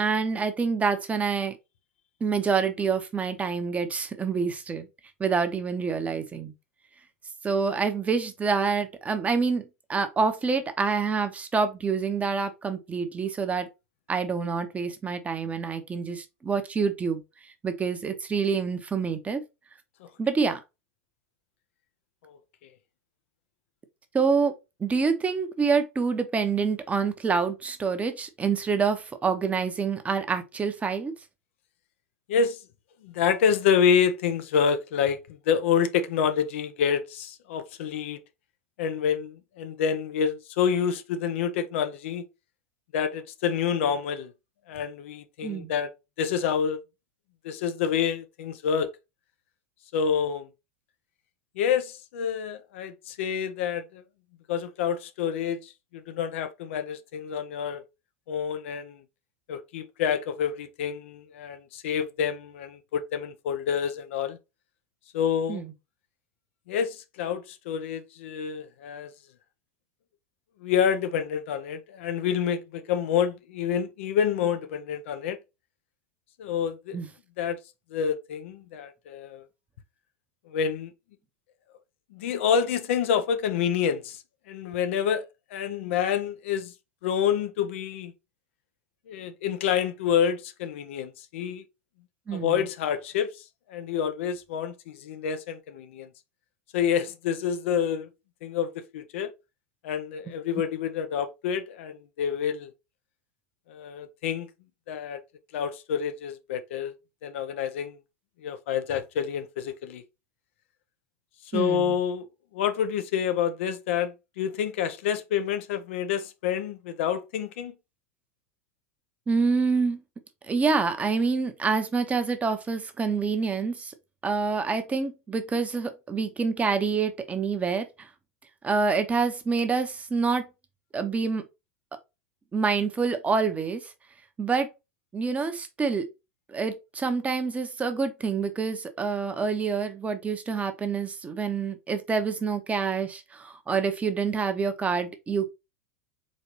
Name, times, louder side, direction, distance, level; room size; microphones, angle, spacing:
voice 1, 0.0-1.5 2.2-4.9 5.2-6.5 7.4-13.7 14.1-17.2 17.6-19.4 20.2-20.6 24.1-24.5 24.8-31.1 45.4-45.7 65.5-65.7 76.9-77.1 92.3-92.6 111.5-111.9 119.3-120.0 120.5-123.9 124.2-128.1 128.6-130.4 130.9-131.4 132.5-133.9 134.4-134.7 135.1-136.1 136.5-145.5, right 5 dB, 20° right, 0.8 m, -27 dB
voice 2, 32.3-32.6 33.0-38.2 38.8-42.3 42.9-44.3 44.7-45.9 46.2-46.8 47.4-48.9 49.9-50.5 51.6-54.0 54.5-57.8 58.3-59.0 59.5-64.4 65.1-65.6 66.7-69.1 70.6-75.4 76.4-77.0 77.4-77.6 77.9-79.4 80.5-80.9 82.1-84.2 84.5-85.2 85.5-86.7 87.0-88.1 89.1-91.6 92.3-93.3 93.7-96.1 96.7-98.1 98.4-99.3 99.8-102.7 103.7-104.5 104.9-105.2 105.5-106.9 107.2-108.0 108.4-110.0 111.5-112.3 112.5-117.7, left 7 dB, 60° left, 0.6 m, -28 dB
4.3 x 3.4 x 2.9 m
figure-of-eight pair, 85°, 8 cm